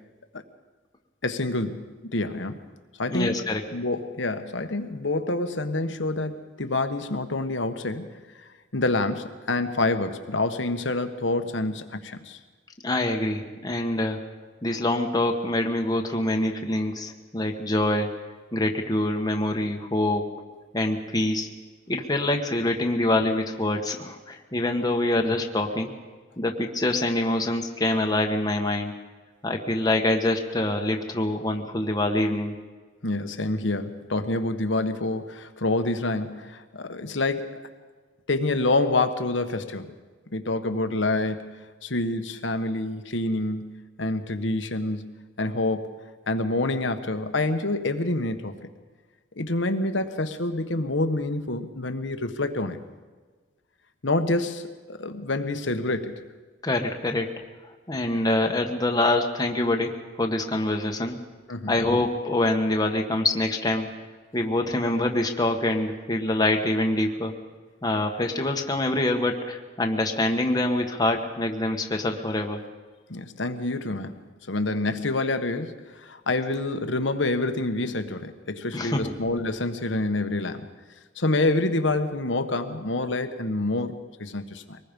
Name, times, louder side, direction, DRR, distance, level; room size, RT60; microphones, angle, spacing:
voice 1, 1.2-1.8 2.1-2.6 3.0-3.4 3.7-8.1 8.4-12.4 33.0-37.6 38.3-39.9 40.3-41.5 41.8-43.7 44.0-45.1 45.4-45.9 46.3-48.7 49.4-52.8 54.0-56.1 61.5-61.7 73.1-74.2 74.5-80.7 81.2-84.8, left 2 dB, 70° left, 8 dB, 1.4 m, -27 dB
voice 2, 3.1-3.6 12.8-14.2 14.6-18.1 18.5-20.2 20.7-21.5 21.9-25.9 26.4-28.9 29.4-32.5 56.6-57.3 57.9-59.9 60.2-61.2 61.7-63.9 64.3-67.3 67.8-72.6 78.7-79.1, left 1 dB, 20° left, 2 dB, 1.4 m, -25 dB
24.5 x 20.0 x 5.3 m, 1.4 s
head